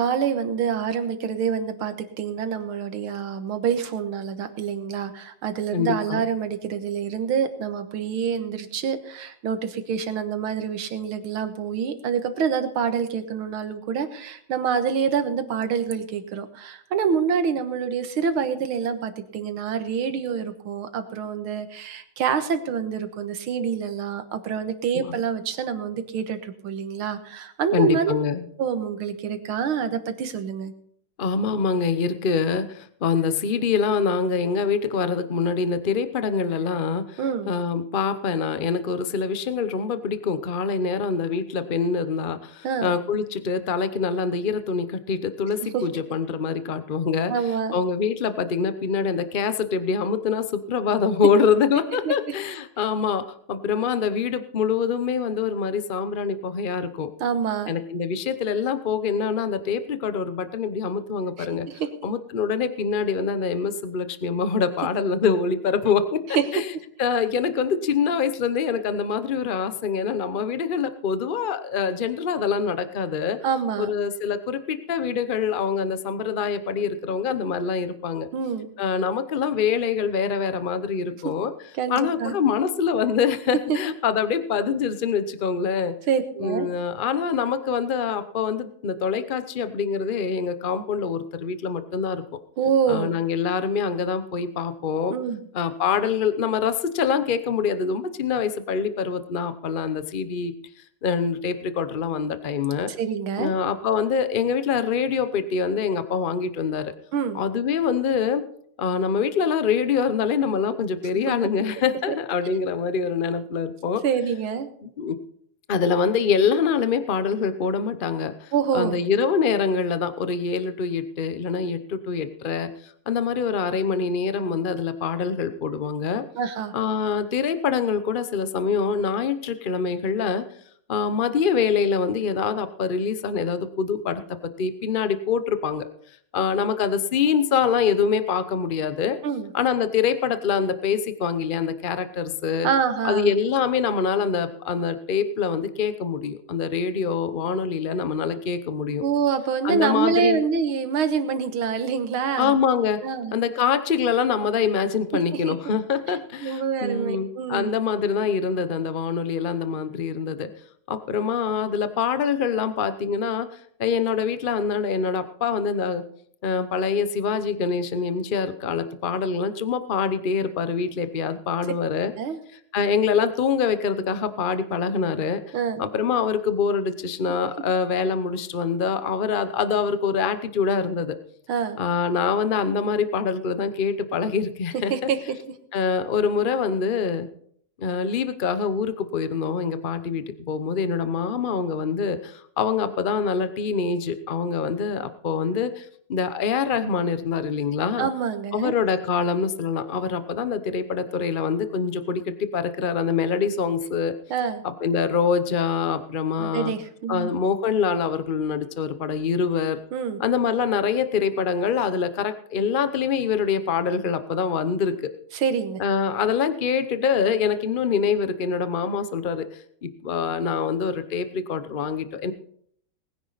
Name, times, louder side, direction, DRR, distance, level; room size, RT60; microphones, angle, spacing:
voice 1, 0.0-28.1 28.6-30.7 37.2-37.5 42.6-42.9 45.7-45.8 47.3-47.8 52.1-52.2 57.2-57.7 61.4-61.5 61.8-61.9 66.3-66.4 73.4-73.9 78.3-78.7 81.8-82.3 83.7-83.8 86.1-86.7 92.6-93.2 95.1-95.4 103.0-103.5 107.1-107.4 111.3-111.4 112.1-112.2 114.0-114.7 118.5-119.0 126.3-126.7 139.2-139.5 142.6-143.3 149.0-152.5 153.0-153.4 155.1-155.2 155.5-155.6 156.4-157.7 172.2-172.4 175.5-175.8 181.5-181.8 184.9-185.2 198.0-198.7 204.3-204.6 206.4-207.3 209.9-210.2 215.3-215.8, right 7 dB, 80° right, 8 dB, 2.1 m, -26 dB
voice 2, 5.7-6.2 24.9-25.2 27.7-28.5 31.2-37.2 37.5-47.3 47.7-57.1 57.7-61.7 62.0-66.2 66.5-66.7 67.0-73.4 73.8-78.3 78.8-81.5 81.9-85.9 86.4-92.2 92.9-95.1 95.5-100.5 101.0-102.9 103.4-106.9 107.3-108.4 108.8-114.0 114.8-115.2 115.7-122.7 123.1-126.2 126.7-130.4 130.9-135.8 136.3-139.2 139.5-142.7 143.0-149.0 149.6-150.4 152.4-153.0 153.3-160.5 160.9-163.5 163.8-166.0 166.4-172.1 172.7-175.4 175.8-181.2 181.8-184.9 185.7-187.3 187.8-198.1 198.5-204.1 204.6-206.7 207.1-209.8 210.2-215.1 215.8-219.5 219.8-222.3, left 6 dB, 75° left, 11 dB, 0.4 m, -25 dB
19.5 x 10.0 x 4.0 m, 0.64 s
omnidirectional pair, 2.3 m